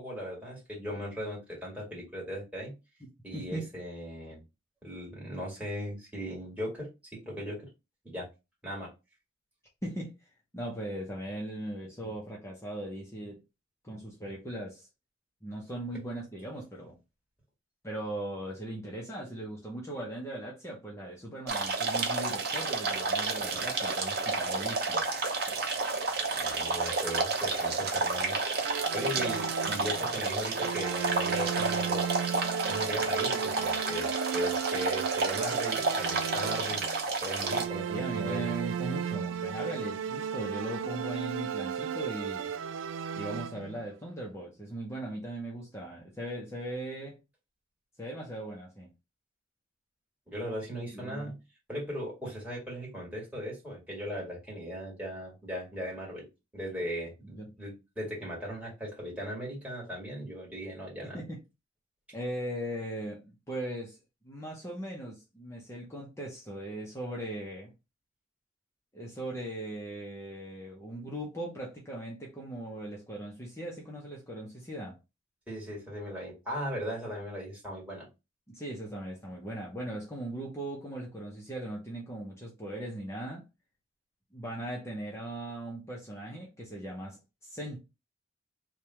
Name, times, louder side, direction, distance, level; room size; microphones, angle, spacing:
voice 1, 0.0-2.7 3.2-4.4 4.8-6.9 7.2-7.6 8.0-8.3 8.6-8.9 26.4-28.4 28.8-32.1 32.7-36.8 37.2-38.5 50.3-51.4 51.7-56.3 56.5-61.2 75.5-78.1, equal, 5° right, 1.9 m, -38 dB
voice 2, 3.3-3.7 9.8-10.2 10.5-13.4 13.8-14.9 15.4-17.0 17.8-25.0 29.2-29.3 29.6-29.9 37.9-42.5 43.2-47.2 48.0-48.9 50.9-51.3 57.4-57.5 61.0-61.4 62.1-64.0 64.2-67.7 68.9-75.0 78.5-83.5 84.3-87.8, right 1 dB, 15° left, 0.9 m, -39 dB
sound 1, 21.5-37.6, right 3 dB, 55° right, 0.8 m, -30 dB
sound 2, 28.6-30.1 30.5-37.0 37.4-43.8, right 7 dB, 85° right, 0.3 m, -35 dB
3.4 x 2.5 x 4.3 m
head